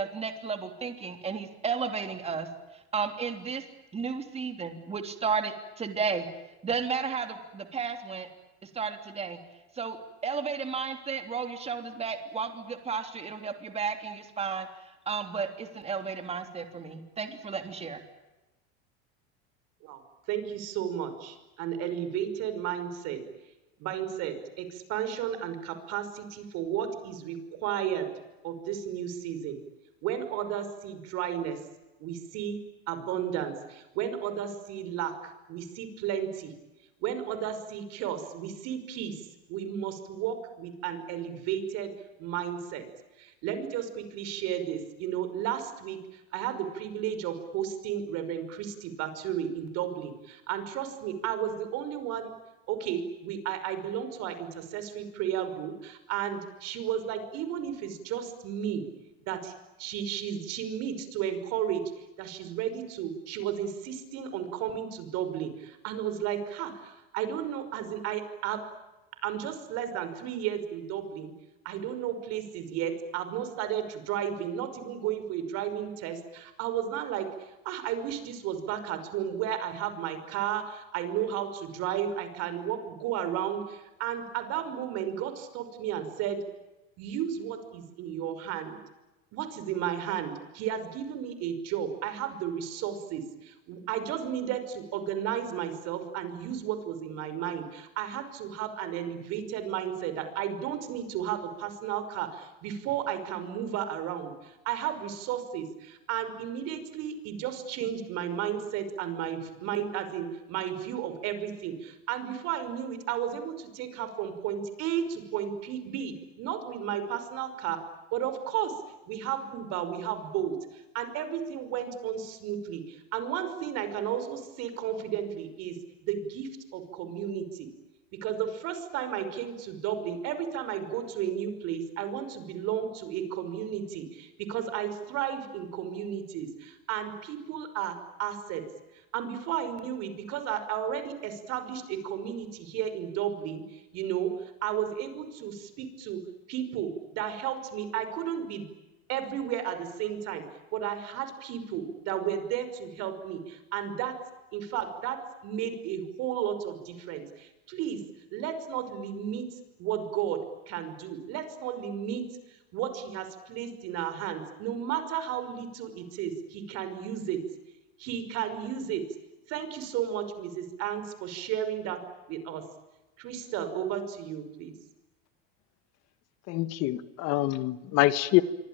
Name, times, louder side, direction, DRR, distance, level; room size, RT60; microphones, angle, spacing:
voice 1, 0.0-2.5 2.9-3.6 3.9-6.3 6.6-8.3 8.6-9.4 9.7-10.0 10.2-18.0, right 5 dB, 20° right, 7 dB, 3.2 m, -33 dB
voice 2, 20.3-23.2 23.8-28.1 28.4-29.6 30.0-31.6 32.0-32.6 32.9-36.5 37.0-39.2 39.5-41.9 42.2-42.8 43.2-52.3 52.7-58.8 59.3-59.5 59.8-61.9 62.2-68.6 69.2-71.3 71.7-86.4 87.0-88.8 89.3-117.8 118.1-118.7 119.1-125.8 126.0-127.7 128.2-138.6 139.1-146.2 146.5-148.7 149.1-150.4 150.7-154.1 154.5-158.0 158.3-159.4 159.8-160.4 160.7-162.2 162.7-167.4 168.0-169.0 169.5-172.0 172.3-172.6 173.2-174.8, right 10 dB, 55° right, 10 dB, 5.6 m, -33 dB
voice 3, 176.5-178.4, left 17 dB, 55° left, 14 dB, 1.4 m, -25 dB
27.5 x 24.5 x 8.9 m, 1.0 s
supercardioid pair, 135°, 31 cm